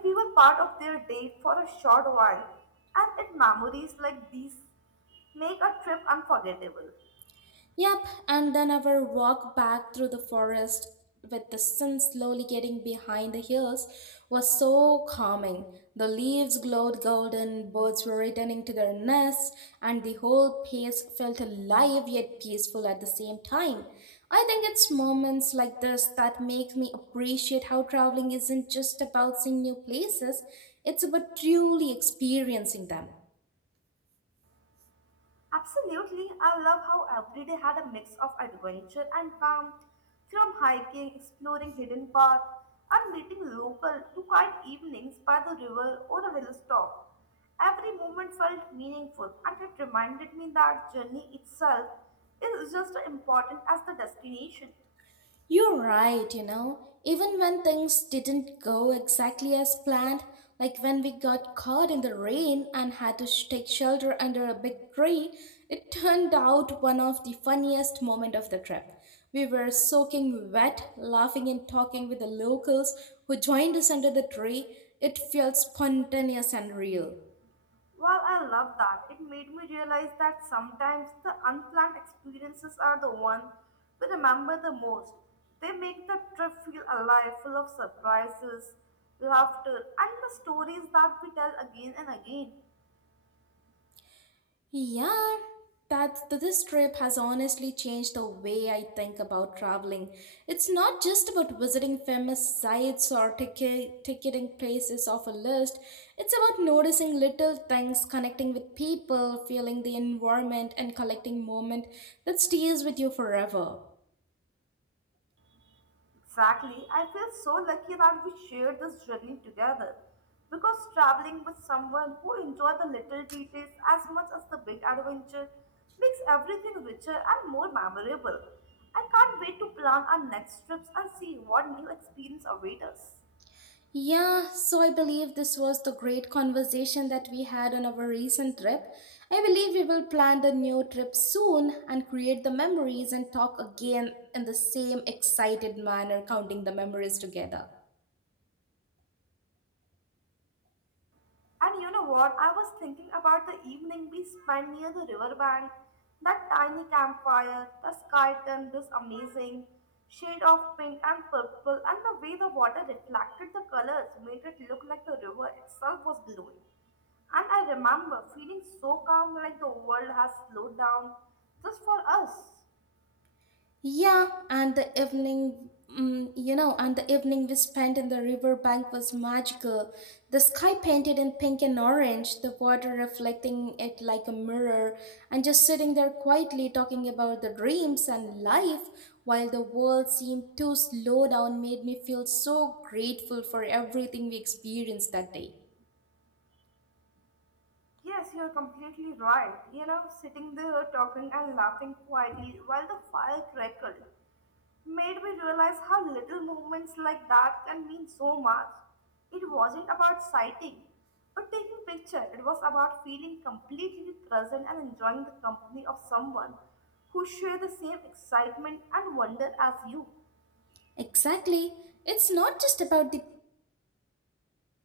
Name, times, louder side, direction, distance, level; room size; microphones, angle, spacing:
voice 1, 0.0-2.5 2.9-4.5 5.3-6.9 35.5-39.7 40.3-41.1 41.4-42.5 42.9-47.0 47.6-51.3 51.6-51.9 52.4-54.7 78.0-83.5 84.0-85.1 85.6-88.7 89.2-92.5 116.3-119.9 120.5-125.5 126.0-128.4 128.9-132.9 151.6-155.7 156.2-159.6 160.2-166.5 167.3-171.1 171.6-172.4 198.0-204.0 204.9-208.7 209.3-210.8 211.4-216.5 217.1-218.0 218.3-220.1, right 3 dB, 80° right, 1.6 m, -29 dB
voice 2, 7.8-10.8 11.3-15.6 16.0-30.4 30.8-33.1 55.5-56.8 57.0-60.2 60.6-68.8 69.3-74.6 75.0-77.2 94.7-95.4 95.9-113.7 133.9-147.7 173.8-188.8 189.3-195.5 221.0-221.7 222.1-223.4, right 3 dB, 55° right, 1.6 m, -27 dB
28.5 x 16.0 x 7.7 m
head